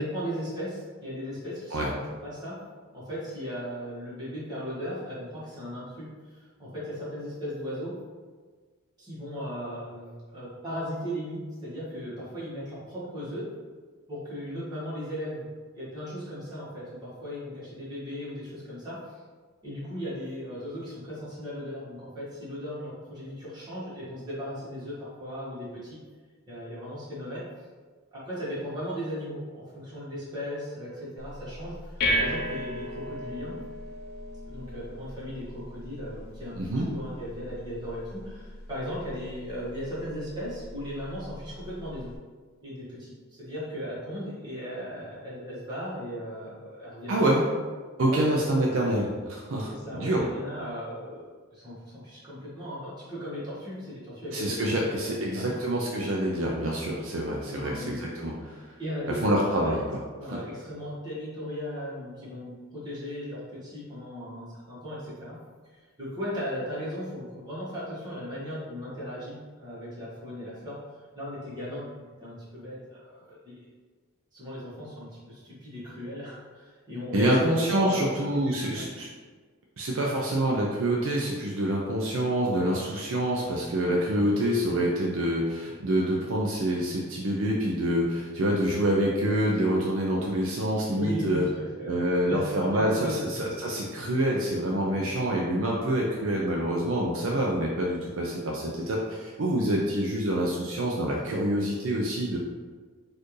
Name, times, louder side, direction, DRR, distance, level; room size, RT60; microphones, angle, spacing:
voice 1, 0.0-2.6 2.9-8.0 9.0-13.5 14.1-15.5 15.7-19.0 19.6-26.0 26.5-27.5 28.1-33.5 34.5-42.1 42.6-43.1 43.4-47.3 48.0-48.2 48.6-48.8 49.7-51.2 51.5-55.6 57.5-58.0 58.8-59.7 60.1-65.4 66.0-70.8 71.1-73.6 74.3-78.8 80.0-80.2 90.9-93.2 94.9-95.1 97.0-97.2, equal, 20° right, -10 dB, 1.3 m, -37 dB
sound 1, 31.2-42.2, equal, 45° left, 0.5 m, -36 dB
voice 2, 47.1-47.4 48.0-50.2 54.3-58.6 59.2-60.0 60.3-60.4 77.1-79.1 79.8-91.5 91.8-102.4, right 1 dB, 60° right, -2 dB, 0.4 m, -26 dB
4.3 x 2.5 x 3.1 m, 1.4 s
head